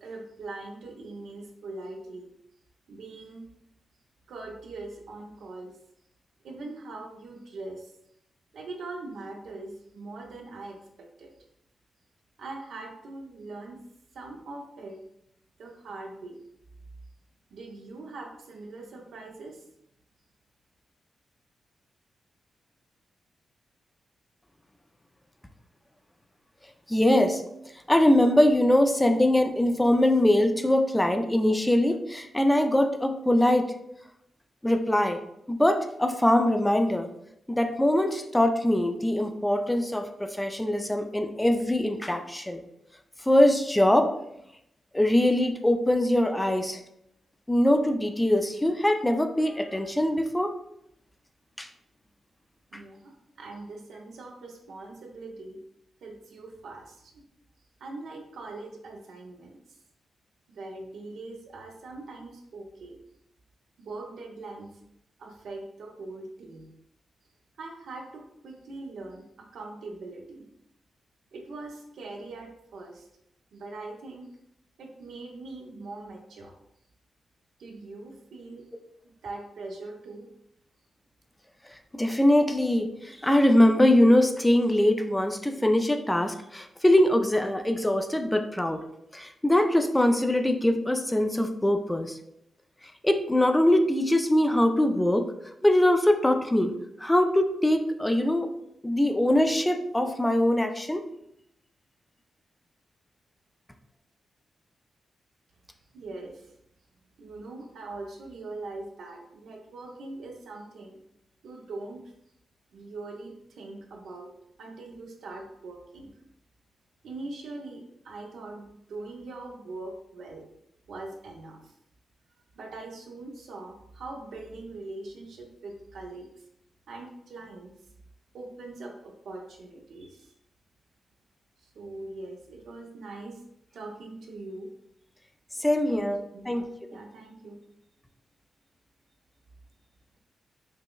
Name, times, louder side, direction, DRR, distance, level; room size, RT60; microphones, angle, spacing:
voice 1, 0.0-2.3 2.9-3.5 4.3-5.7 6.4-7.9 8.5-11.3 12.4-13.8 14.1-15.0 15.6-16.4 17.5-19.7 52.7-55.6 56.0-57.2 57.8-59.8 60.5-63.0 63.8-64.8 65.2-66.7 67.6-70.5 71.3-73.1 73.5-74.3 74.8-76.5 77.6-78.7 79.0-80.3 105.9-106.5 107.2-111.0 111.4-112.1 112.7-114.3 114.6-116.1 117.0-120.4 120.9-121.7 122.5-126.4 126.9-127.7 128.3-130.3 131.6-133.4 133.7-134.7 135.9-137.6, right 2 dB, 80° right, 1 dB, 0.6 m, -42 dB
voice 2, 26.9-27.4 27.9-33.7 34.6-35.2 35.5-37.1 37.5-42.6 43.3-44.1 44.9-46.8 47.5-50.5 51.6-51.7 81.9-88.8 89.1-92.2 93.0-95.3 95.6-96.7 97.0-98.5 98.8-101.1 135.6-136.7, left 1 dB, 10° left, 6 dB, 0.3 m, -22 dB
5.3 x 2.0 x 2.3 m, 0.78 s
cardioid pair, 85°, 0 cm